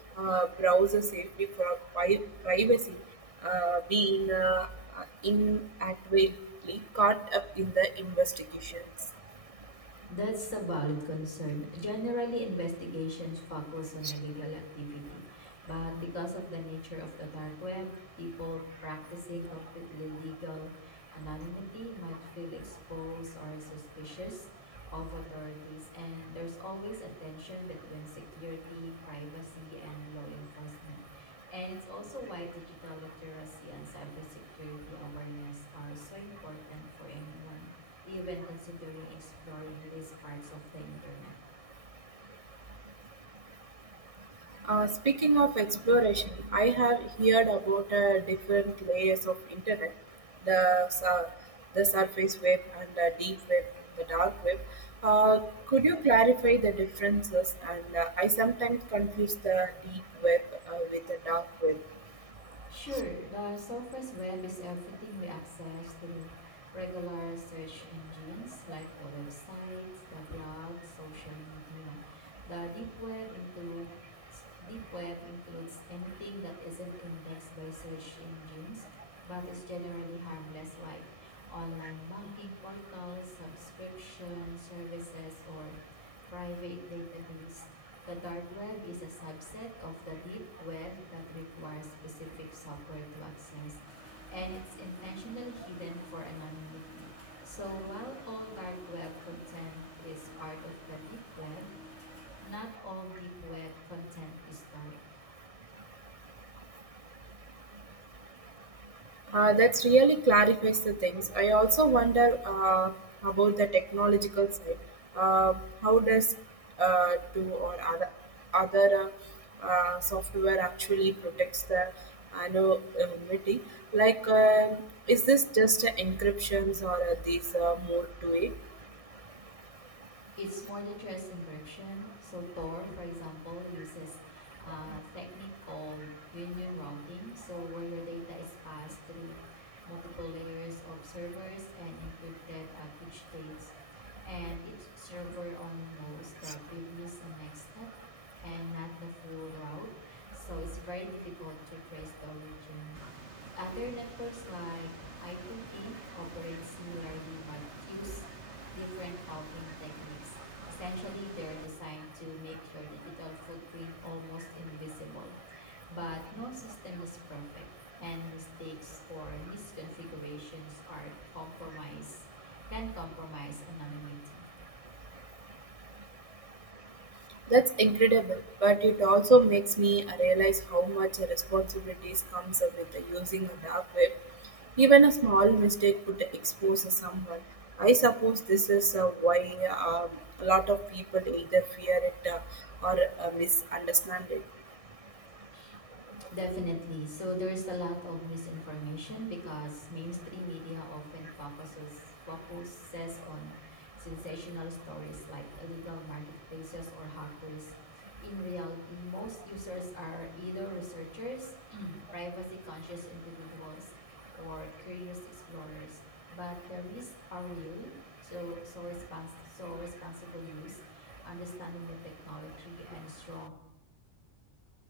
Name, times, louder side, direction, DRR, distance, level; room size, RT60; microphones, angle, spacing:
voice 1, 0.2-1.3 1.6-2.8 3.4-4.7 5.2-6.3 6.7-8.3 8.7-8.8 14.0-14.1 44.7-46.2 46.5-49.3 49.7-49.9 50.5-51.3 51.8-53.6 54.1-54.6 55.0-55.4 55.7-59.7 60.2-60.4 60.7-61.0 61.3-61.8 109.3-112.9 113.2-114.7 115.2-115.5 115.8-116.3 116.8-118.1 118.5-119.1 119.6-121.1 121.4-121.9 122.3-123.6 123.9-124.8 125.1-128.5 177.5-184.1 184.8-186.3 186.6-187.4 187.8-190.1 190.4-192.4 192.8-194.4, right 3 dB, 30° right, 13 dB, 1.0 m, -26 dB
voice 2, 10.1-37.7 38.0-41.3 58.9-59.2 62.7-74.0 74.3-78.8 79.2-87.6 88.0-93.7 94.0-102.1 102.4-105.3 130.4-147.9 148.4-153.0 153.6-158.2 158.7-160.3 160.7-167.6 168.0-174.5 195.5-195.8 196.3-201.9 202.3-207.7 207.9-213.8 214.3-216.0 216.3-217.9 218.2-223.5, equal, 85° left, 3 dB, 6.6 m, -42 dB
sound 1, 93.8-102.6, left 1 dB, 65° left, 3.6 m, -53 dB
sound 2, 152.9-161.7, right 4 dB, 60° right, 2.4 m, -49 dB
23.5 x 21.0 x 8.9 m, 0.83 s
omnidirectional pair, 1.3 m